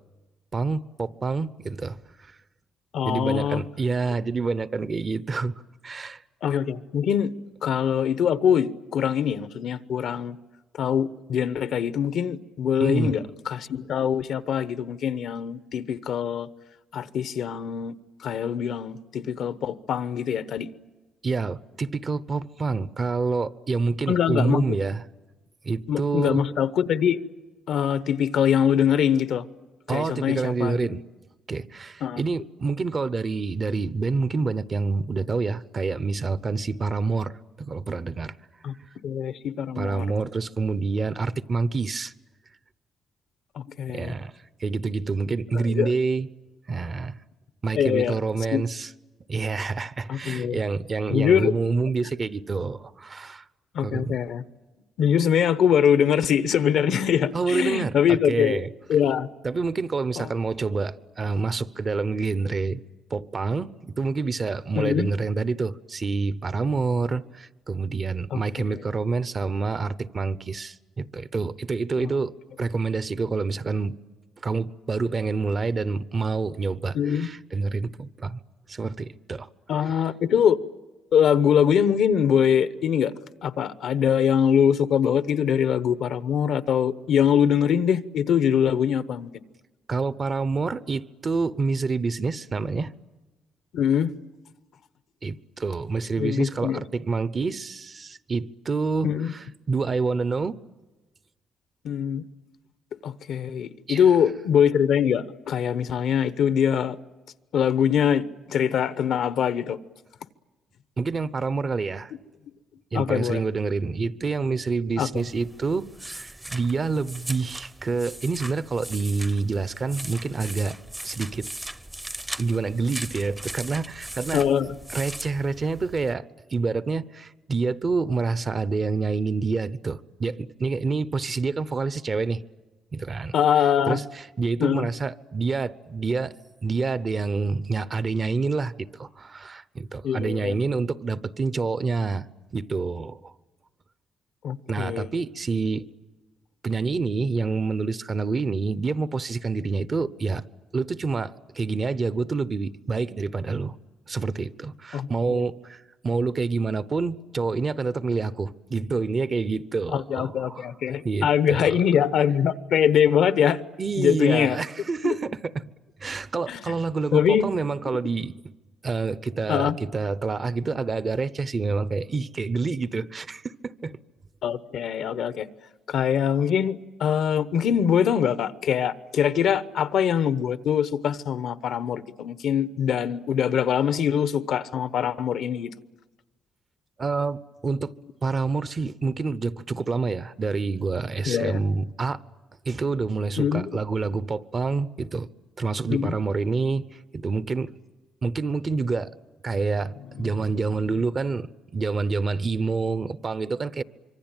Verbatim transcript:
punk, pop punk gitu. Jadi banyakan, Oh, ya jadi banyakan kayak gitu. oke oke. Mungkin kalau itu aku kurang ini ya, maksudnya kurang tahu genre kayak gitu. Mungkin boleh ini nggak Hmm. kasih tahu siapa gitu mungkin yang tipikal artis yang kayak lu bilang tipikal pop punk gitu ya tadi. Ya, typical pop punk. Kalau yang mungkin Enggak enggak umum maksud ya, itu enggak maksud aku tadi eh, tipikal yang lu dengerin gitu loh. Kayak oh contohnya tipikal yang siapa gitu. didengerin. Oke, Heeh. ini mungkin kalau dari dari band mungkin banyak yang udah tahu ya, kayak misalkan si Paramore, kalau pernah dengar. Oke, si Paramore. Paramore, terus kemudian Arctic Monkeys, Oke. ya kayak gitu-gitu. Mungkin Green Day, nah, My Eh, ya, Chemical si, Romance, ya oke. yang yang yang Jujur, umum-umum biasa kayak gitu. oke oke. Jujur sebenarnya aku baru dengar sih sebenarnya ya. Oh boleh dengar, Tapi itu oke. oke. Ya. Tapi mungkin kalau misalkan Oh. mau coba uh, masuk ke dalam genre pop punk, itu mungkin bisa mulai denger Hmm. yang tadi tuh si Paramore, kemudian My Oke. Chemical Romance sama Arctic Monkeys. Gitu. Itu itu itu itu rekomendasiku kalau misalkan kamu baru pengen mulai dan mau nyoba Hmm. dengerin pop punk seperti itu. Ah, itu lagu-lagunya mungkin boleh ini nggak apa ada yang lu suka banget gitu dari lagu Paramore atau yang lu dengerin deh itu judul lagunya apa mungkin? Kalau Paramore itu Misery Business namanya. Hmm. Itu Misery Business. Kalau Arctic Monkeys itu Hmm. Do I Wanna Know. Hmm. Oke, itu boleh ceritain nggak? Kayak misalnya itu dia lagunya cerita tentang apa gitu? Mungkin yang Paramore kali ya, yang Oke, paling sering gue boleh. dengerin. Itu yang Misery Business Apa? itu dia lebih ke ini sebenarnya kalau dijelaskan mungkin agak sedikit gimana geli gitu ya, karena karena Uh, receh-recehnya tuh kayak ibaratnya dia tuh merasa ada yang nyaingin dia gitu. Dia ini ini posisi dia kan vokalisnya cewek nih, gitu kan. uh, Terus dia itu uh, merasa dia dia dia ada yang ada yang nyaingin lah gitu. Gitu. Ada yang iya. nyaingin untuk dapetin cowoknya gitu. Nah, Oke. tapi si penyanyi ini yang menuliskan lagu ini, dia memposisikan dirinya itu ya lu tuh cuma kayak gini aja, gue tuh lebih baik daripada lu. Seperti itu. Oke. Mau mau lu kayak gimana pun, cowok ini akan tetap milih aku. Gitu, ininya kayak gitu. Oke oke oke oke. Gitu. Agak ini ya, agak pede banget ya jatuhnya. Iya. Kalau kalau lagu-lagu Tapi, popang memang kalau di uh, kita uh, kita telaah gitu agak-agak receh sih, memang kayak ih kayak geli gitu. Oke oke oke. Kayak mungkin uh, mungkin boleh tau nggak Kak, kayak kira-kira apa yang ngebuat lu suka sama Paramore gitu? Mungkin dan udah berapa lama sih lu suka sama Paramore ini gitu? Uh, untuk Paramore sih mungkin udah cukup lama ya, dari gua S M A yeah. itu udah mulai suka hmm. lagu-lagu pop punk gitu, termasuk hmm. di Paramore ini itu mungkin mungkin mungkin juga kayak zaman-zaman dulu kan, zaman-zaman emo, punk itu kan kayak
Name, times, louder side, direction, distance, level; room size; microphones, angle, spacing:
voice 1, 0.5-2.3 3.0-5.5 5.8-6.2 12.8-13.2 21.2-25.0 25.6-26.4 29.9-31.0 31.5-38.3 39.7-42.1 43.9-44.3 44.6-46.3 46.7-47.2 47.6-48.9 49.3-53.4 53.8-54.2 57.3-57.9 58.2-58.7 59.4-62.8 63.1-72.3 72.6-74.0 74.4-78.4 78.7-79.5 79.8-80.0 89.9-92.9 95.2-100.6 103.9-104.0 111.0-112.1 112.9-120.8 121.0-121.5 122.4-124.4 124.9-126.2 126.5-132.4 132.9-133.3 133.9-136.3 136.6-142.3 142.5-143.3 144.7-145.9 146.6-150.4 150.7-153.8 154.1-160.7 161.0-161.8 163.8-165.6 166.0-168.3 168.8-174.0 187.0-187.9 188.2-192.2 192.7-195.3 195.6-196.8 197.1-197.7 198.2-199.1 199.4-203.8, right 4 dB, 35° right, 0.9 m, -27 dB
voice 2, 2.9-3.6 6.4-7.3 7.6-10.4 10.8-16.5 16.9-17.9 18.2-20.7 24.1-24.6 25.9-27.2 27.7-29.5 29.9-30.9 32.0-32.2 38.6-38.8 39.0-40.1 43.5-44.1 45.5-45.9 47.7-48.2 48.5-48.6 50.1-50.6 51.1-51.6 53.7-54.4 55.0-58.6 58.9-59.3 60.2-60.3 64.7-65.1 68.3-68.8 72.0-72.1 76.9-77.3 79.7-80.6 81.1-83.1 83.4-89.3 93.7-94.1 96.2-96.8 99.0-99.3 101.8-102.2 103.0-107.0 107.5-109.8 112.9-113.4 115.0-115.2 124.3-124.7 133.3-134.0 134.6-134.9 140.0-140.6 144.4-145.1 154.9-155.5 159.9-163.6 164.0-164.6 165.0-165.2 166.5-166.6 167.1-167.5 169.5-169.8 174.4-175.5 175.9-185.7 191.2-191.6 193.4-193.7 195.9-196.1 200.2-200.3, left 8 dB, 70° left, 1.0 m, -23 dB
sound 1, 115.2-126.1, right 1 dB, 10° right, 0.8 m, -39 dB
25.5 x 24.0 x 9.0 m
cardioid pair, 90°, 0 cm